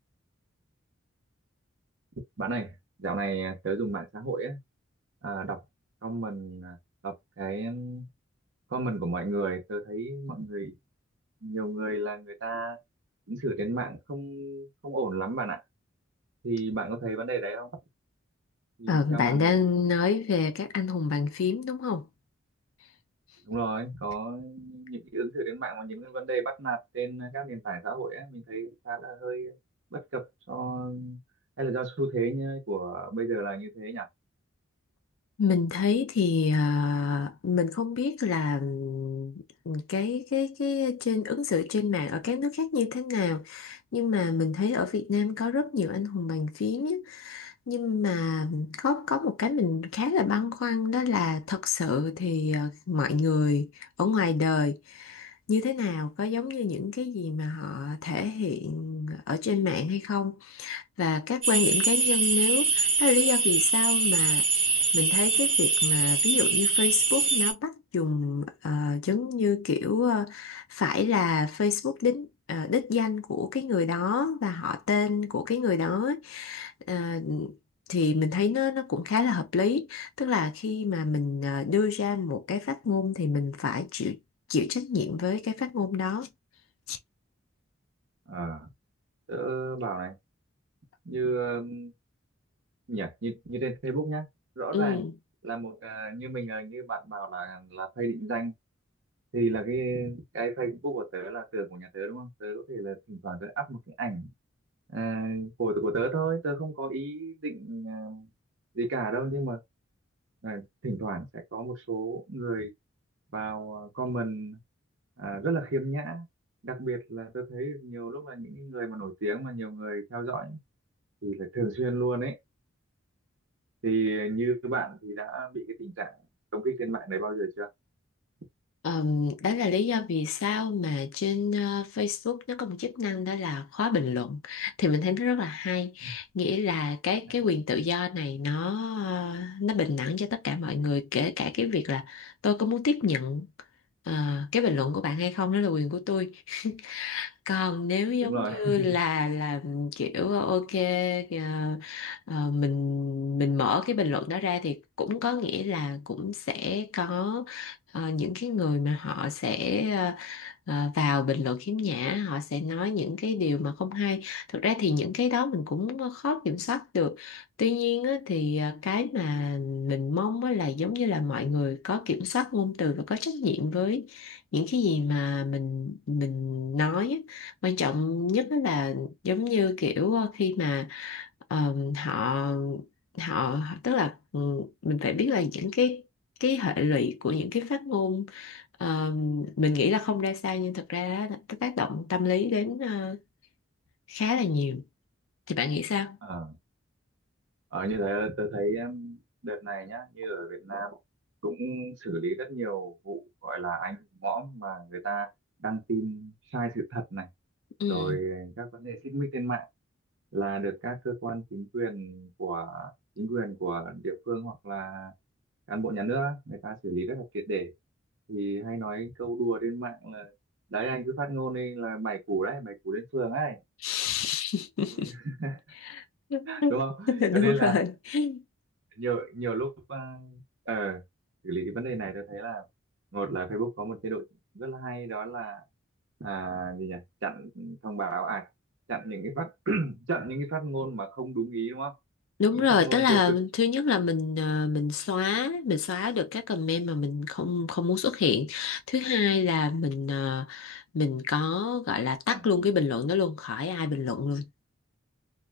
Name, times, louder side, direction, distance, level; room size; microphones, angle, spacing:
voice 1, 2.4-2.7 3.0-4.6 5.2-5.6 6.0-6.8 7.0-8.1 8.7-10.7 11.4-12.8 13.3-15.6 16.4-17.7 18.8-19.7 23.5-29.5 29.9-31.2 31.6-34.1 88.3-88.7 89.3-90.2 91.0-91.9 92.9-94.3 94.6-95.0 95.4-98.5 99.3-104.3 104.9-108.3 108.7-109.6 110.4-112.7 113.3-114.6 115.2-116.3 116.6-120.6 121.2-122.4 123.8-126.2 126.5-127.7 136.0-136.1 148.2-148.9 196.2-196.6 197.7-201.0 201.4-205.3 205.6-207.3 207.9-209.7 210.3-215.1 215.7-217.7 218.3-220.3 220.7-223.6 225.0-225.6 226.5-227.8 229.0-231.0 231.4-232.6 233.1-234.3 234.5-235.6 236.2-238.5 238.9-241.9 242.5-243.4 252.3-252.4, right 3 dB, 70° right, 0.8 m, -32 dB
voice 2, 18.9-22.0 35.4-64.4 64.9-77.5 77.9-84.2 84.5-86.3 86.9-87.0 94.7-95.1 128.8-143.5 144.1-182.9 183.1-186.0 186.4-193.2 194.1-194.8 195.5-196.2 207.8-208.2 223.8-225.1 225.8-226.0 226.3-226.7 227.1-228.4 242.4-254.5, left 5 dB, 85° left, 0.4 m, -28 dB
sound 1, 61.4-67.5, right 4 dB, 25° right, 0.8 m, -23 dB
2.3 x 2.2 x 3.2 m
head